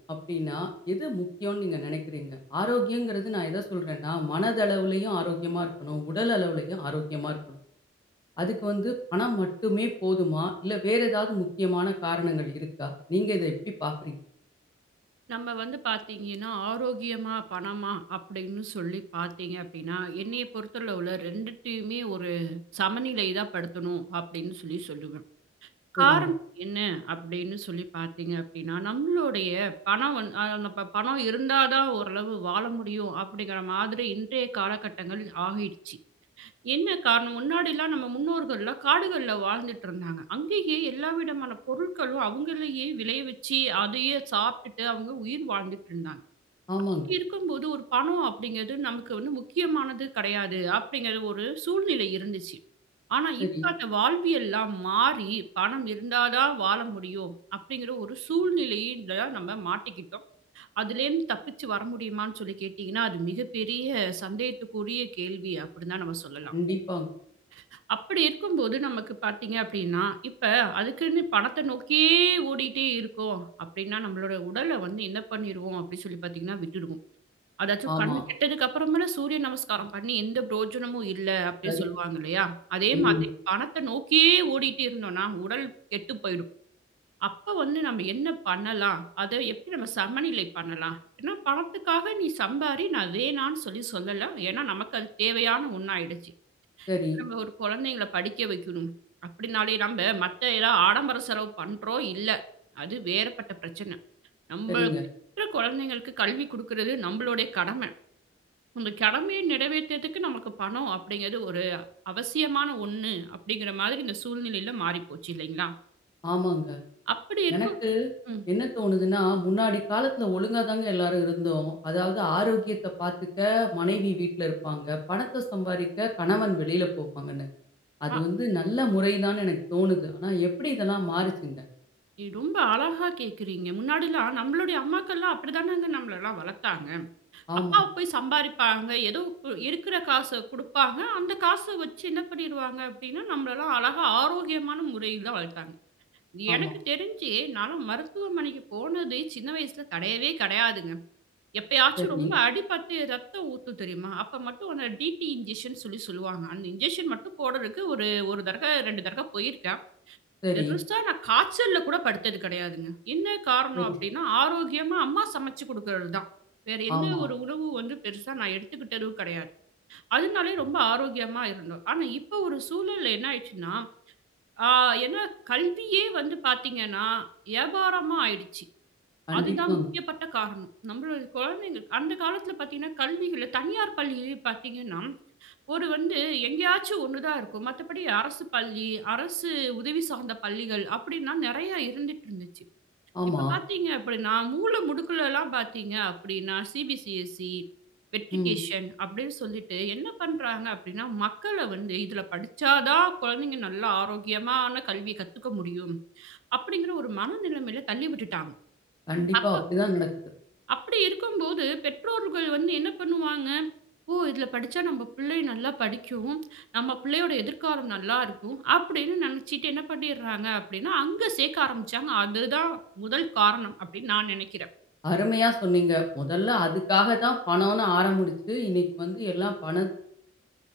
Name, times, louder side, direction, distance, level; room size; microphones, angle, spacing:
voice 1, 0.1-7.4 8.4-14.1 26.0-26.2 46.7-47.1 53.4-53.7 66.5-67.1 77.9-78.2 81.6-81.8 82.9-83.2 96.9-97.2 104.7-105.0 116.2-116.8 117.5-118.1 118.5-127.5 128.0-131.6 137.5-137.7 146.5-146.7 152.0-152.3 160.4-160.8 163.8-163.9 166.9-167.3 179.3-179.9 193.1-193.6 198.3-198.6 209.1-210.1 225.0-229.9, left 1 dB, 20° left, 0.8 m, -27 dB
voice 2, 15.3-25.2 25.9-36.0 36.4-46.2 47.1-52.6 53.1-60.2 60.6-66.5 67.5-67.6 67.9-77.0 77.6-86.4 87.2-96.3 96.8-96.9 97.2-98.9 99.2-102.4 102.8-104.0 104.5-104.9 105.4-107.9 108.8-115.7 117.1-117.8 118.3-118.5 128.1-128.2 132.2-145.7 146.3-151.0 151.5-159.8 160.1-160.2 160.5-166.3 166.7-169.5 169.9-173.9 174.6-178.7 179.3-185.2 185.4-192.6 193.5-197.7 198.1-208.5 209.3-209.6 210.7-213.7 214.1-224.7, right 7 dB, 90° right, 0.4 m, -29 dB
5.2 x 4.9 x 4.3 m
head